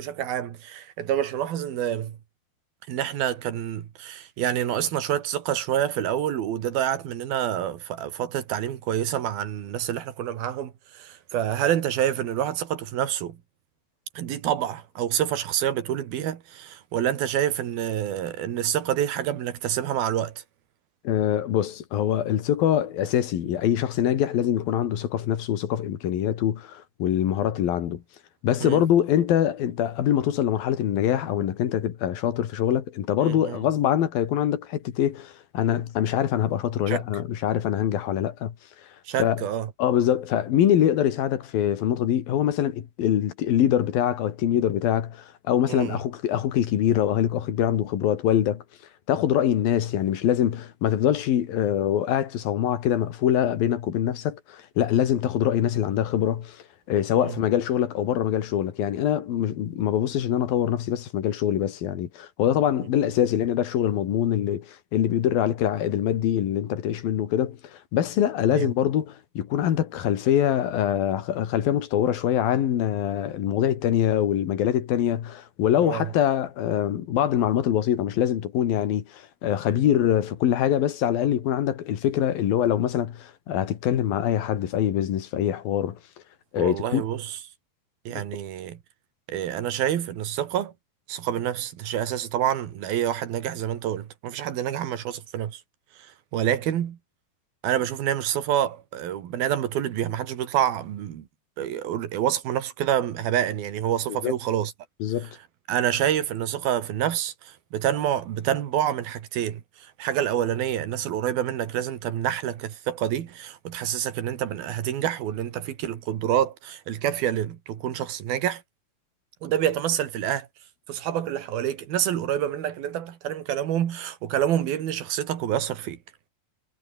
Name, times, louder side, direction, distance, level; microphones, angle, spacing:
voice 1, 0.0-2.2 2.9-13.4 14.2-20.4 28.6-28.8 33.3-33.6 36.9-37.0 39.1-39.7 45.7-46.0 57.2-57.4 68.5-68.7 75.8-76.1 86.6-87.4 88.1-88.8 89.3-90.7 91.1-95.6 96.0-97.0 97.6-101.3 101.6-104.7 105.7-118.6 119.4-120.5 120.9-126.0, right 11 dB, 90° right, 3.8 m, -27 dB
voice 2, 21.0-28.0 28.4-38.6 39.2-39.5 39.8-48.6 49.1-86.0 86.5-87.0 104.1-104.3 105.0-105.3, left 10 dB, 80° left, 3.8 m, -24 dB
omnidirectional pair, 4.2 m